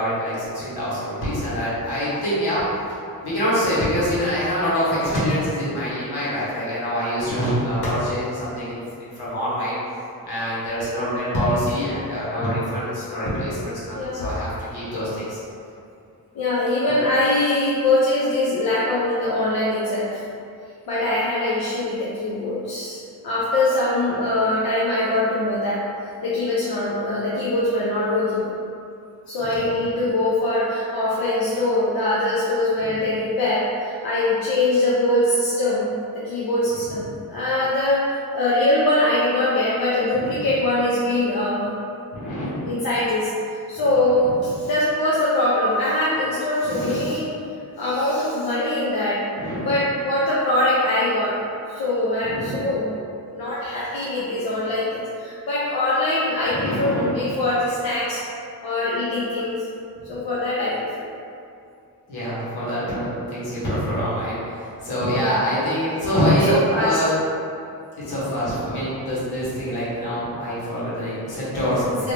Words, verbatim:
Like two thousand rupees, and I, I think yeah, we cannot say because you know I have a lot of experiences in my in my life. Like you know I used to uh, purchase something in, in from online, and there's no return policy and uh, no refunds, no replacements, nothing. So I have to keep those things. Yeah, even I purchased this laptop in the online itself, but I had an issue with the keyboards. After some uh, time, I got to know that the keyboards not uh, the keyboards were not working. So I need to go for offline store, the other stores where they repair. I changed the whole system, the keyboard system. Uh, the uh, real one I did not get, but a duplicate one is been uh, inside this. So that was the problem. I have installed so many amount of money in that, but what the product I got. So I'm so not happy with these online things. But online I prefer only for the snacks or eating things. So for that I prefer. Yeah, for that uh, things you prefer online. So yeah, Yeah, I think so. it's so I fast. uh, it's so fast. I mean, this this thing like you know I forgot the name. Centaurs.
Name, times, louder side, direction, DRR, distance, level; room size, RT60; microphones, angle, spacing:
voice 1, 0.0-2.6 3.2-9.8 10.2-15.4 29.3-29.7 32.8-32.9 40.1-40.4 42.1-42.7 43.8-43.9 44.1-44.3 46.6-47.1 49.3-49.8 52.2-52.7 54.2-54.4 56.4-57.2 60.0-60.1 62.1-67.1 68.0-72.1, equal, 90° left, -10 dB, 1.4 m, -25 dB
voice 2, 13.9-14.3 16.4-20.2 20.9-25.9 26.2-28.5 29.3-41.7 42.6-43.3 43.7-47.3 47.8-49.2 49.6-51.4 51.7-52.9 53.3-58.2 58.6-59.6 60.1-61.1 65.0-65.4 66.5-67.0 72.0-72.1, left 1 dB, 70° left, -8 dB, 0.6 m, -22 dB
3.3 x 2.8 x 2.8 m, 2.5 s
wide cardioid pair, 170°, 37 cm